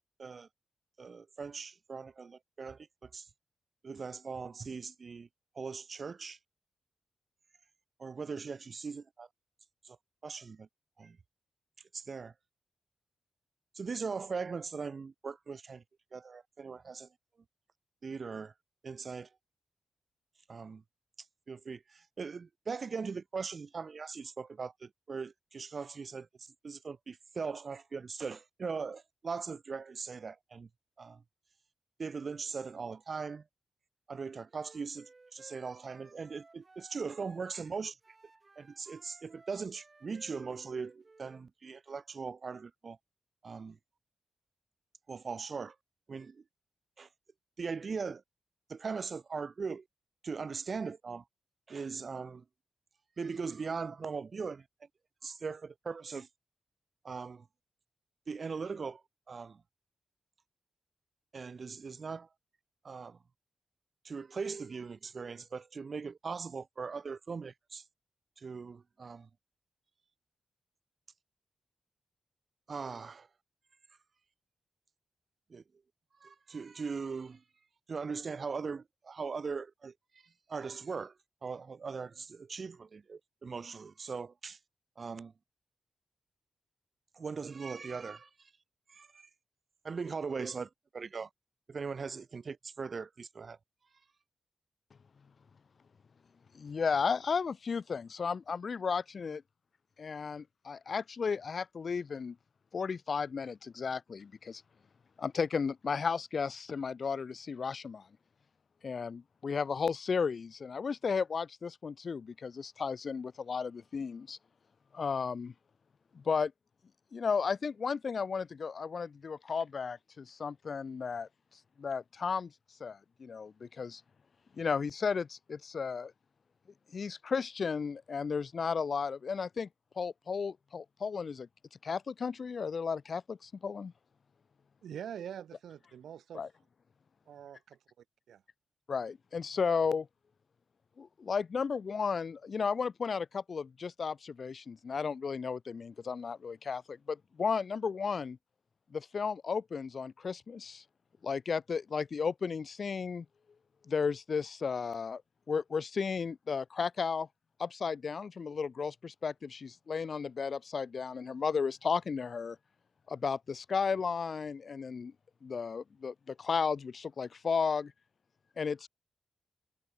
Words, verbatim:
the, the French Veronica Veronique looks through the glass ball and sees the Polish church, or whether she actually sees it or not is a question, but um, it's there. So these are all fragments that I'm working with, trying to put together. If anyone has anything lead or insight, um, feel free. Uh, back again to the question Tamayasu spoke about, the, where Kieślowski said this, this is going to be felt, not to be understood. You know, lots of directors say that, and um, David Lynch said it all the time. Andrei Tarkovsky used to, used to say it all the time, and, and it, it, it's true. A film works emotionally, and it's it's if it doesn't reach you emotionally, then the intellectual part of it will um, will fall short. I mean, the idea, the premise of our group to understand a film is um, maybe goes beyond normal viewing, and it's there for the purpose of um, the analytical um, and is is not. Um, to replace the viewing experience, but to make it possible for other filmmakers to um, uh, to to to understand how other how other artists work, how, how other artists achieve what they did emotionally. So um, one doesn't rule out the other. I'm being called away, so I've got to go. If anyone has can take this further, please go ahead. Yeah, I, I have a few things. So I'm I'm rewatching it, and I actually I have to leave in forty-five minutes exactly because I'm taking my house guests and my daughter to see Rashomon, and we have a whole series. And I wish they had watched this one too because this ties in with a lot of the themes. Um, but you know, I think one thing I wanted to go I wanted to do a callback to something that that Tom said. You know, because you know he said it's it's uh he's Christian, and there's not a lot of, and I think Pol, Pol, Pol, Poland is a it's a Catholic country. Are there a lot of Catholics in Poland? Yeah, yeah, definitely. Most of right. are Catholic. Yeah. Right, and so, like number one, you know, I want to point out a couple of just observations, and I don't really know what they mean because I'm not really Catholic. But one, number one, the film opens on Christmas, like at the like the opening scene. There's this. Uh, We're we're seeing uh, Krakow upside down from a little girl's perspective. She's laying on the bed upside down, and her mother is talking to her about the skyline and then the the, the clouds, which look like fog, and it's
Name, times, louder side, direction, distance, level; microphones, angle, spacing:
voice 1, 1.0-3.3 3.8-5.3 5.6-6.4 8.0-9.3 9.8-10.0 10.2-10.7 11.0-11.2 11.9-12.3 13.7-15.8 16.1-17.1 18.0-18.5 18.8-19.3 20.5-20.8 21.5-26.3 26.6-30.7 31.0-31.2 32.0-33.4 34.1-38.0 38.6-43.0 43.4-43.8 45.1-45.7 46.1-46.4 47.0-47.1 47.6-48.2 48.7-49.8 50.2-51.2 51.7-52.4 53.2-54.6 55.2-56.3 57.0-57.5 58.3-59.0 59.3-59.6 61.3-62.3 62.8-63.2 64.0-67.8 68.4-69.3 72.7-73.3 75.5-75.6 76.2-77.4 77.9-79.9 80.5-81.1 81.4-84.6 85.0-85.3 87.2-88.3 88.9-89.3 89.8-91.3 91.7-93.6, right 5 dB, 55° right, 1.0 m, -40 dB
Wind instrument woodwind instrument, 34.5-37.7 38.0-41.4, right 3 dB, 40° right, 1.9 m, -59 dB
voice 2, 96.5-99.4 100.0-102.4 102.7-104.6 105.2-108.1 108.8-114.4 114.9-115.5 116.1-116.5 117.1-121.3 121.8-122.5 122.8-124.0 124.6-126.1 126.9-129.7 130.0-131.5 131.8-133.9 136.3-136.5 138.9-140.1 141.0-148.4 148.9-150.8 151.2-153.3 153.9-155.2 155.5-157.3 157.6-162.6 163.1-165.1 165.4-167.9 168.6-168.9, left 5 dB, 60° left, 0.4 m, -34 dB
voice 3, 134.8-136.4 137.3-137.8 138.3-138.4, right 9 dB, 80° right, 0.3 m, -44 dB
supercardioid pair, 40°, 0 cm